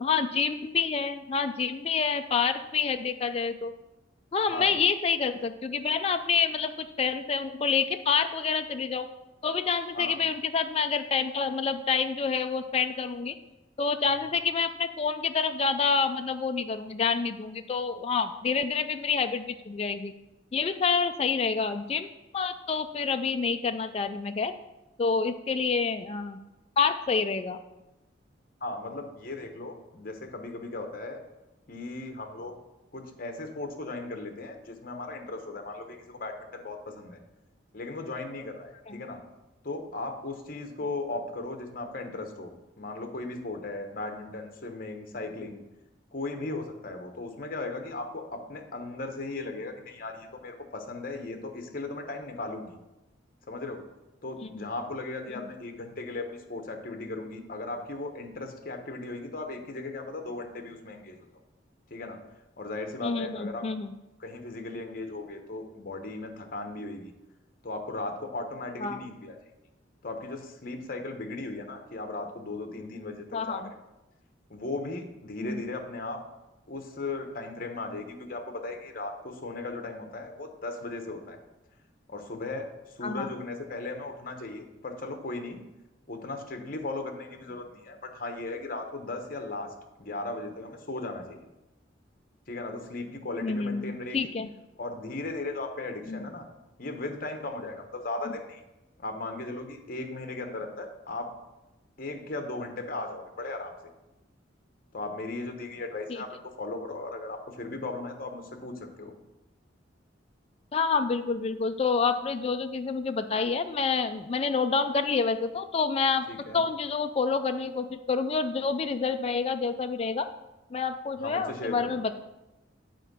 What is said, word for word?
हाँ जिम भी है। हाँ जिम भी है, पार्क भी है देखा जाए तो। हाँ मैं हाँ ये सही कर सकती हूँ कि मैं ना अपने मतलब कुछ फ्रेंड्स है उनको लेके पार्क वगैरह चली जाऊँ। तो भी चांसेस है कि भाई हाँ उनके साथ मैं अगर टाइम का मतलब टाइम जो है वो स्पेंड करूंगी, तो चांसेस है कि मैं अपने फोन की तरफ ज्यादा मतलब वो नहीं करूंगी, ध्यान नहीं दूंगी। तो हाँ धीरे धीरे फिर मेरी हैबिट भी छूट जाएगी। ये भी खैर सही रहेगा। जिम तो फिर अभी नहीं करना चाह रही मैं खैर। तो इसके लिए पार्क सही रहेगा। हाँ मतलब ये देख लो, जैसे कभी कभी क्या होता है कि हम लोग कुछ ऐसे स्पोर्ट्स को ज्वाइन कर लेते हैं जिसमें हमारा इंटरेस्ट होता है। मान लो कि किसी को बैडमिंटन बहुत पसंद है लेकिन वो ज्वाइन नहीं कर रहा है, ठीक है ना। तो आप उस चीज को ऑप्ट करो जिसमें आपका इंटरेस्ट हो। मान लो कोई भी स्पोर्ट है, बैडमिंटन, स्विमिंग, साइकिलिंग, कोई भी हो सकता है वो। तो उसमें क्या होगा कि आपको अपने अंदर से ही ये लगेगा कि नहीं यार ये तो मेरे को पसंद है, ये तो इसके लिए तो मैं टाइम निकालूंगी। समझ रहे हो। तो जहां आपको लगेगा कि यार मैं एक घंटे के लिए अपनी स्पोर्ट्स एक्टिविटी करूंगी, अगर आपकी वो इंटरेस्ट की एक्टिविटी होगी तो आप एक ही जगह क्या पता दो घंटे भी उसमें एंगेज हो जाओ, ठीक है ना। और जाहिर सी बात हम्म है हम्म अगर आप हम्म हम्म कहीं फिजिकली एंगेज होगे तो बॉडी में थकान भी होगी, तो आपको रात को ऑटोमेटिकली नींद हाँ भी आ जाएगी। तो आपकी जो स्लीप साइकिल बिगड़ी हुई है ना कि आप रात को दो दो तीन तीन बजे तक हाँ जाग रहे हाँ हैं, वो भी धीरे धीरे अपने आप उस टाइम फ्रेम में आ जाएगी। क्योंकि आपको पता है कि रात को सोने का जो टाइम होता है वो दस बजे से होता है और सुबह हाँ सूरज हाँ उगने से पहले हमें उठना चाहिए। पर चलो कोई नहीं, उतना स्ट्रिक्टली फॉलो करने की भी जरूरत नहीं है। बट हाँ ये है कि रात को दस या लास्ट ग्यारह बजे तक हमें सो जाना चाहिए, ठीक है ना। तो स्लीप की क्वालिटी भी हम्म मेंटेन रहेगी। ठीक है। और धीरे धीरे जो आपका एडिक्शन है ना, ये विद टाइम कम हो जाएगा। मतलब ज्यादा दिन नहीं, आप मान के चलो कि एक महीने के अंदर अंदर आप एक या दो घंटे पे आ जाओगे बड़े आराम से। तो आप मेरी ये जो दी गई एडवाइस है आप ठीक है। इनको फॉलो करो, और अगर आपको फिर भी प्रॉब्लम है तो आप मुझसे पूछ सकते हो। हाँ हाँ बिल्कुल बिल्कुल। तो आपने जो जो चीजें मुझे बताई है मैं मैंने नोट डाउन कर लिया वैसे तो तो मैं आप ठीक है। पक्का उन चीजों को फॉलो करने की कोशिश करूंगी, और जो भी रिजल्ट रहेगा जैसा भी रहेगा मैं आपको जो हाँ है मुझसे उसके शेयर बारे में करो। बता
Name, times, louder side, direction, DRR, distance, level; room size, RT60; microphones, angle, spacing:
voice 1, 0.0-3.7 4.3-9.1 9.4-13.3 13.8-20.1 20.5-22.1 22.3-24.5 25.0-26.4 26.8-27.6 38.9-39.0 54.5-54.7 63.0-63.9 68.8-69.0 73.3-73.7 75.4-75.6 83.0-83.3 93.4-94.5 96.1-96.3 106.1-106.2 110.7-116.3 116.5-120.3 120.7-122.2, left 5 dB, 30° left, 7 dB, 0.3 m, -28 dB
voice 2, 28.6-31.2 31.7-32.5 32.9-37.2 37.7-39.2 39.6-45.6 46.1-52.8 53.5-53.8 54.2-61.2 61.9-62.2 62.6-63.6 64.2-67.1 67.6-69.3 70.0-73.7 74.5-76.2 76.7-81.4 82.1-82.7 83.0-85.6 86.1-89.7 90.0-91.4 92.5-94.2 94.8-96.5 96.8-98.6 99.0-101.3 102.0-103.7 104.9-109.1 116.3-116.6 121.2-121.9, left 2 dB, 45° left, 5 dB, 1.0 m, -37 dB
7.8 x 4.5 x 6.1 m, 0.99 s
head